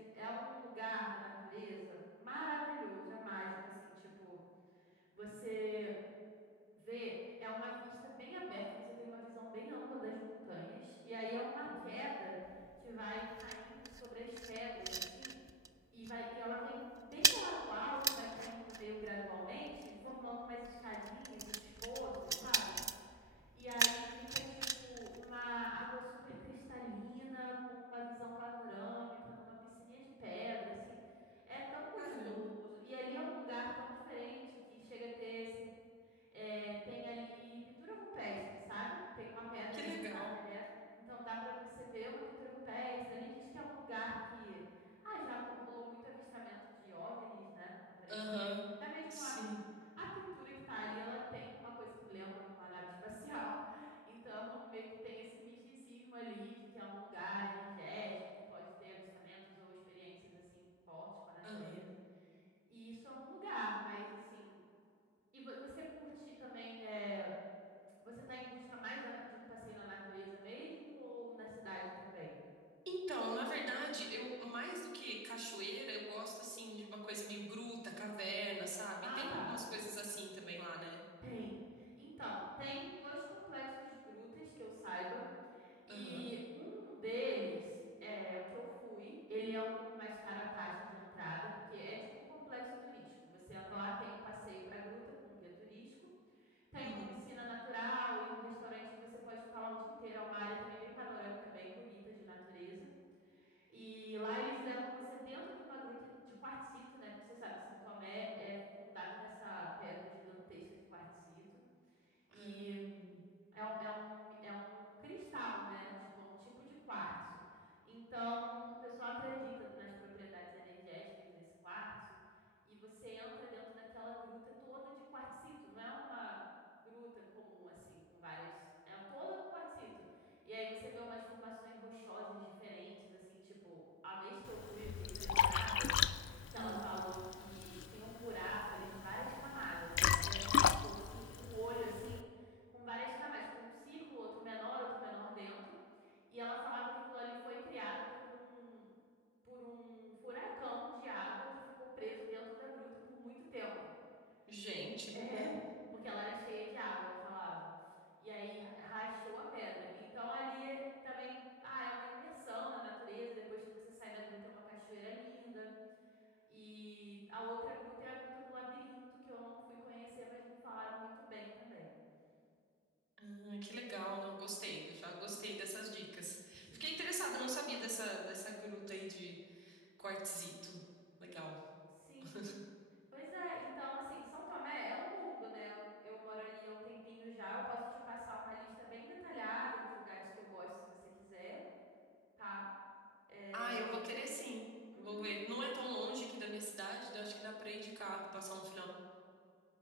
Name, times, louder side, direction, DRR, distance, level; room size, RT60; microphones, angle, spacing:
voice 1, 0.0-4.4 5.1-6.0 6.8-7.1 7.4-12.4 12.8-15.4 15.9-22.7 23.5-31.0 31.3-35.7 36.3-40.6 41.0-48.5 48.8-49.3 50.0-58.1 58.5-61.8 62.7-64.6 65.3-67.3 68.0-72.3 79.0-79.5 81.2-85.2 85.5-95.9 96.5-102.9 103.5-111.6 112.3-112.8 113.5-117.3 117.8-121.9 122.6-126.4 126.8-129.9 130.4-135.9 136.1-142.2 142.7-145.7 146.3-148.9 149.4-151.5 151.8-153.8 154.7-154.8 155.1-155.6 155.9-157.7 158.2-165.7 166.5-171.9 175.2-175.3 176.7-176.8 182.1-182.5 183.1-191.6 192.4-192.7 193.3-193.9 194.9-195.3, equal, 45° right, -6 dB, 2.9 m, -47 dB
sound 1, 12.4-15.8 16.0-16.3 16.6-26.0, right 4 dB, 20° right, 0.4 m, -41 dB
voice 2, 32.0-32.4 39.7-40.4 48.1-48.7 49.1-49.6 61.4-61.8 72.9-81.0 85.9-86.3 96.8-97.1 112.3-113.2 136.6-136.8 154.5-155.5 173.2-180.8 181.2-181.5 182.2-182.6 193.5-194.7 194.9-198.9, right 1 dB, 65° right, -2 dB, 3.7 m, -45 dB
Liquid, 134.5-142.2, left 8 dB, 85° left, 0.4 m, -36 dB
17.5 x 5.8 x 7.3 m, 2.3 s
head